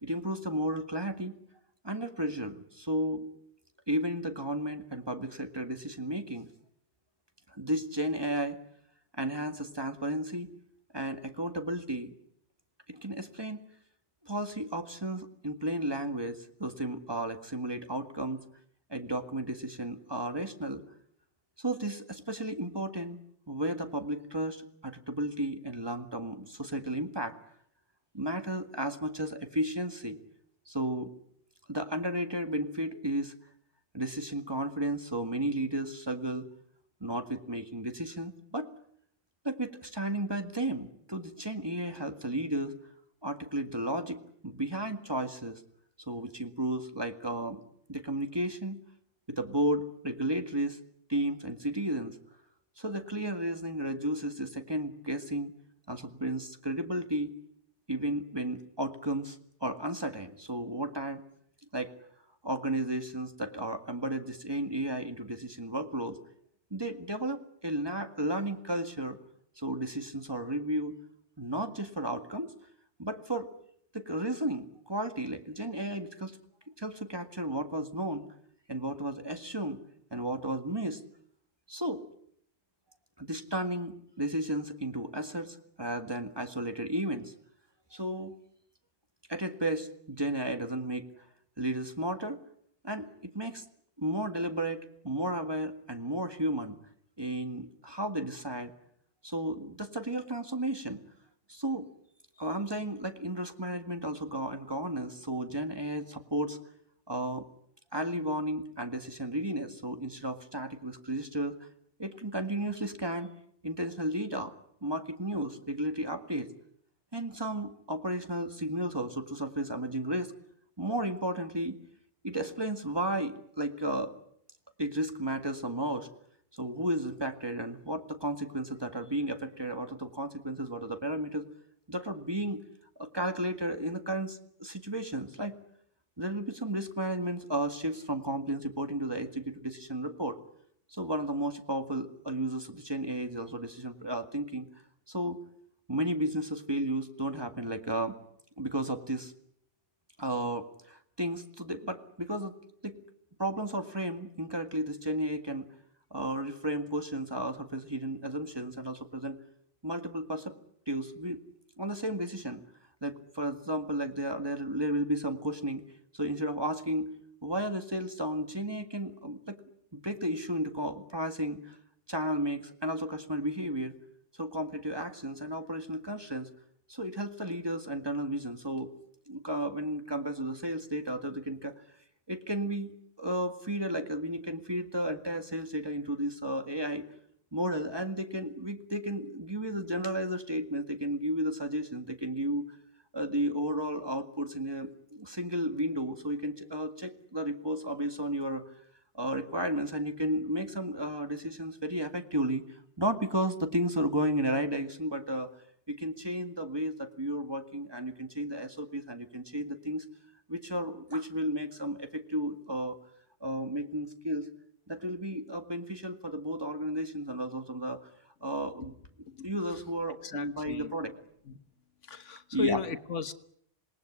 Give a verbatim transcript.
It improves the moral clarity under pressure. So, even in the government and public sector decision making, this Gen A I enhances transparency and accountability. It can explain policy options in plain language, so sim, uh, like simulate outcomes, and document decision are rational. So this is especially important where the public trust, adaptability, and long-term societal impact matter as much as efficiency. So the underrated benefit is decision confidence. So many leaders struggle not with making decisions, but like with standing by them. So the Gen A I helps the leaders articulate the logic behind choices, so which improves like uh, the communication with the board, regulators, teams, and citizens. So the clear reasoning reduces the second guessing, also brings credibility even when outcomes are uncertain. So over time, like organizations that are embedded this A I into decision workflows, they develop a la- learning culture. So decisions are reviewed not just for outcomes, but for the reasoning quality. Like Gen A I helps, helps to capture what was known and what was assumed and what was missed. So this turning decisions into assets rather than isolated events. So at its best, Gen A I doesn't make leaders smarter, and it makes more deliberate, more aware, and more human in how they decide. So that's the real transformation. So uh, I'm saying like in risk management also go and governance. So Gen A I supports uh, early warning and decision readiness. So instead of static risk registers, it can continuously scan intentional data, market news, regulatory updates, and some operational signals also to surface emerging risk. More importantly, it explains why like uh, it risk matters the most. So who is impacted and what the consequences that are being affected, what are the consequences, what are the parameters that are being uh, calculated in the current s- situations. Like there will be some risk management uh, shifts from compliance reporting to the executive decision report. So one of the most powerful uh, uses of the Gen A I is also decision uh, thinking. So many businesses failures don't happen like uh, because of this uh, things to the but because of, the problems are framed incorrectly, this Gen A I can uh, reframe questions or surface hidden assumptions and also present multiple perspectives we, on the same decision. Like for example, like there, there there will be some questioning. So instead of asking why are the sales down, Gen A I can um, like break the issue into co- pricing, channel mix, and also customer behavior, so competitive actions and operational constraints. So it helps the leaders and tunnel vision. So uh, when compared to the sales data, that they can ca- it can be uh, feed like uh, when you can feed the entire sales data into this uh, A I model, and they can we, they can give you the generalized statements, they can give you the suggestions, they can give uh, the overall outputs in a single window. So you can ch- uh, check the reports are based on your uh, requirements, and you can make some uh, decisions very effectively, not because the things are going in the right direction, but uh, you can change the ways that we are working, and you can change the S O Ps, and you can change the things which are which will make some effective uh, uh, making skills that will be uh, beneficial for the both organizations and also some of the uh, users who are buying the Exactly. product. So, you Yeah. know, it was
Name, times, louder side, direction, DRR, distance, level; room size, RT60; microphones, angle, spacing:
voice 1, 0.0-1.4 1.8-3.3 3.9-6.5 7.6-8.6 9.1-10.5 10.9-12.1 12.9-13.6 14.3-18.4 18.9-20.8 21.6-23.2 23.5-27.3 28.1-30.2 30.7-31.1 31.7-33.3 33.9-36.4 37.0-38.7 39.4-42.8 43.2-45.6 46.1-47.6 47.9-48.8 49.3-50.8 51.1-52.2 52.8-55.5 55.9-57.3 57.9-61.2 61.7-61.9 62.4-66.2 66.7-69.2 69.6-71.0 71.4-72.5 73.0-73.5 73.9-76.4 76.8-78.2 78.7-79.8 80.1-81.0 81.7-82.0 83.2-87.3 87.9-88.4 89.3-91.0 91.6-92.4 92.8-93.6 94.0-96.8 97.2-98.7 99.2-101.0 101.5-101.9 102.4-106.6 107.1-107.5 107.9-111.7 112.0-113.3 113.6-114.5 114.8-116.5 117.1-120.3 120.8-121.8 122.2-124.1 124.8-126.1 126.5-131.5 131.9-132.6 133.0-135.6 136.2-140.4 140.9-144.7 145.1-145.4 145.9-148.2 148.6-149.3 150.2-152.5 152.8-153.0 153.4-155.7 156.1-159.4 159.8-160.5 160.9-161.4 161.8-162.6 163.0-165.8 166.1-167.1 167.4-169.6 169.9-171.8 172.1-174.0 174.4-176.5 176.9-178.9 179.3-181.8 182.3-187.1 187.5-192.6 193.1-198.6 199.1-202.6 203.0-205.5 205.9-210.0 210.5-213.0 213.4-214.5 214.9-218.1 218.4-218.9 219.4-221.1 222.5-222.8, right 1 dB, 20° right, 7 dB, 2.0 m, -33 dB
voice 2, 220.2-220.9 221.5-221.6 222.1-223.3, left 6 dB, 85° left, 10 dB, 1.6 m, -35 dB
27.0 x 20.0 x 9.7 m, 0.68 s
omnidirectional pair, 1.2 m